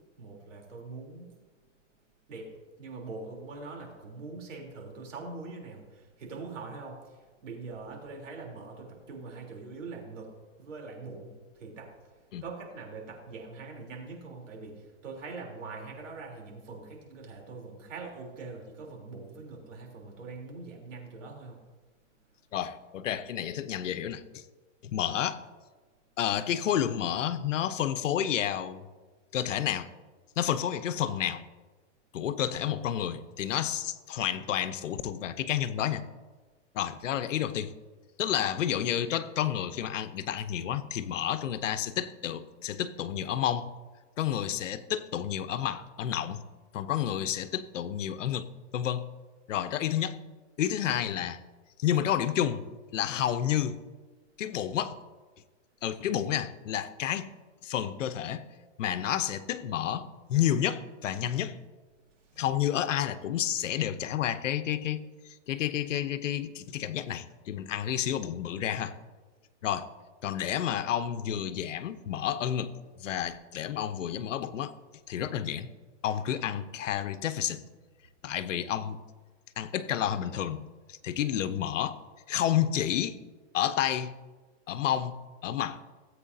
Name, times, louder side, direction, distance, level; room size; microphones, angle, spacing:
voice 1, 0.2-1.3 2.3-2.5 2.8-11.9 12.4-21.6 62.2-62.5, right 3 dB, 80° right, 3.6 m, -43 dB
voice 2, 22.5-24.4 24.8-25.4 26.2-28.9 29.3-29.9 30.4-31.4 32.1-36.1 36.7-37.7 38.2-43.7 44.2-46.4 46.7-49.1 49.5-50.2 50.6-51.4 51.8-52.7 52.9-53.8 54.4-55.0 55.8-57.3 57.6-58.4 58.8-61.6 62.4-65.0 65.5-68.9 69.6-69.9 70.2-74.7 75.1-75.7 76.0-77.6 78.2-79.0 79.6-80.6 80.9-82.0 82.3-83.2 83.5-84.1 84.7-85.2 85.4-85.8, left 10 dB, 90° left, 0.9 m, -30 dB
17.5 x 8.3 x 2.7 m
hypercardioid pair, 140°, 37 cm